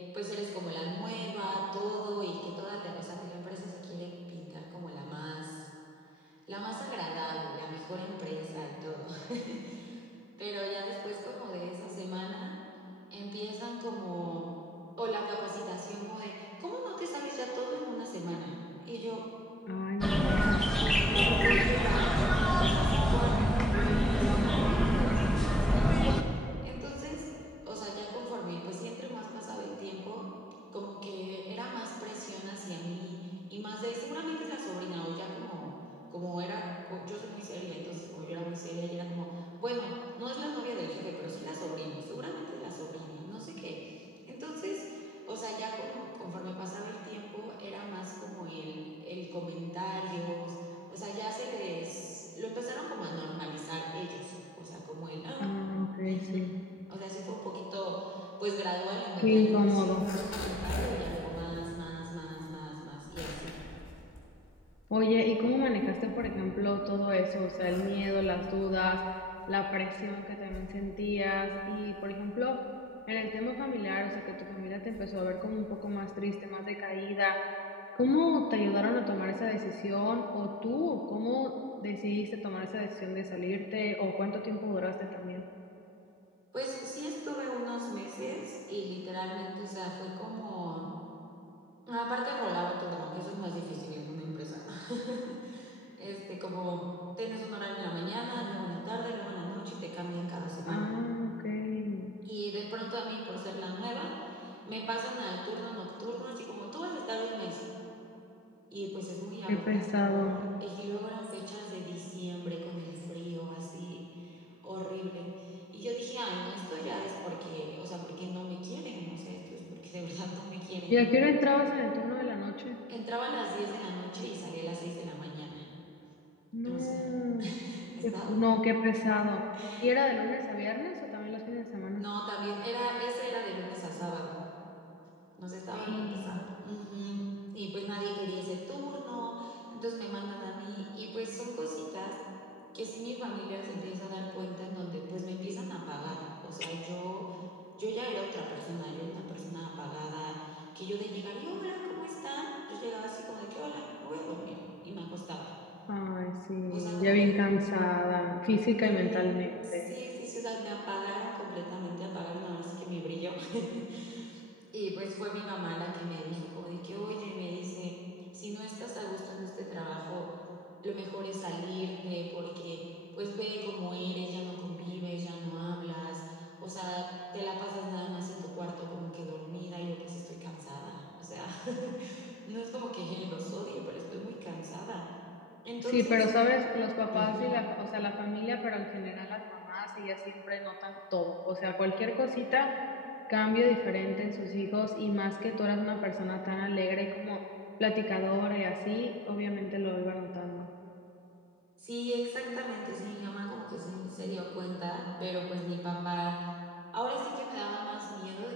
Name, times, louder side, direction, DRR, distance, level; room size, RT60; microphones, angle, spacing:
voice 1, 0.1-5.7 6.0-10.1 10.4-12.6 13.1-14.5 15.0-18.5 18.8-19.3 20.4-27.3 27.6-30.3 30.7-55.4 56.0-56.6 56.9-63.6 86.5-90.9 91.9-96.8 97.2-101.0 102.2-107.6 108.7-121.1 122.9-125.7 126.6-127.1 127.4-128.3 129.1-129.2 129.5-129.9 132.0-134.4 135.3-137.3 137.5-142.2 142.7-147.5 147.8-155.5 156.7-157.3 158.8-159.2 159.9-164.4 164.7-170.4 170.8-185.1 185.6-186.2 187.1-187.6 201.8-206.5 206.9-208.5, right 1 dB, 20° right, -3 dB, 1.1 m, -39 dB
voice 2, 19.7-20.7 55.4-56.5 59.2-60.0 64.9-69.0 69.5-72.6 73.1-77.4 78.0-81.5 81.8-85.4 100.7-102.1 109.5-110.4 120.9-122.8 126.5-127.5 128.0-129.4 129.8-132.0 135.9-136.4 155.9-159.9 185.9-192.8 193.3-197.4 197.8-200.7, left 3 dB, 50° left, 4 dB, 0.4 m, -31 dB
sound 1, 20.0-26.2, equal, ahead, 0.5 m, -26 dB
sound 2, 59.7-65.1 65.4-66.9 67.3-76.1, left 1 dB, 75° left, 2.6 m, -44 dB
12.5 x 12.0 x 4.6 m, 3.0 s
head